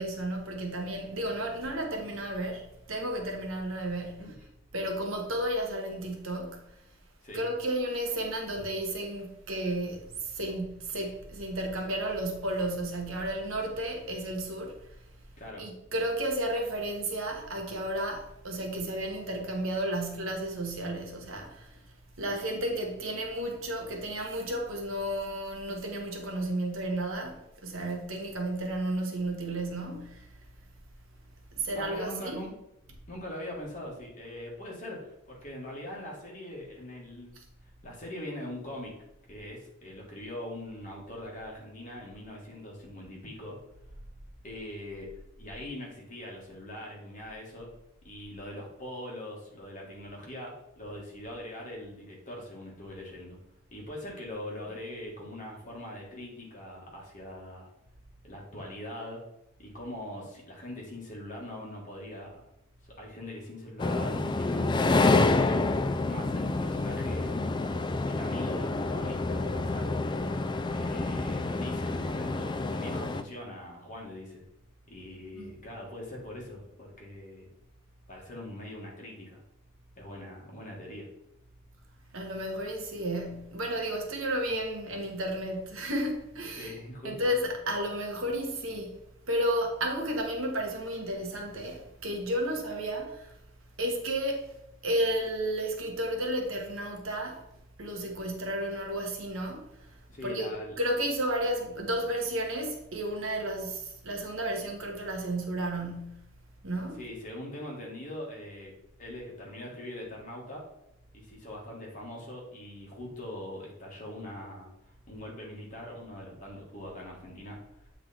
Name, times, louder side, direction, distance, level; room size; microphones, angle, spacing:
voice 1, 0.0-4.3 4.7-6.6 7.3-14.8 15.6-21.8 22.2-30.3 31.6-32.4 37.4-37.5 75.3-75.6 82.1-86.7 87.0-88.9 89.3-93.3 93.8-94.5 94.8-97.4 97.8-99.9 100.2-100.5 100.8-106.3 106.6-107.1, right 1 dB, 70° right, 1.4 m, -32 dB
voice 2, 15.4-15.7 31.7-32.5 33.1-37.3 37.8-38.9 39.3-43.6 44.4-47.7 48.0-53.4 53.7-57.7 58.2-59.2 59.6-62.4 62.8-67.3 68.1-70.0 70.7-74.4 74.9-77.5 78.1-79.4 80.0-81.1 86.6-87.3 100.1-100.8 106.9-108.7 109.0-110.6 111.1-117.6, left 1 dB, 35° left, 2.0 m, -42 dB
sound 1, 63.8-73.2, left 3 dB, 20° left, 0.3 m, -28 dB
8.0 x 3.8 x 4.3 m
head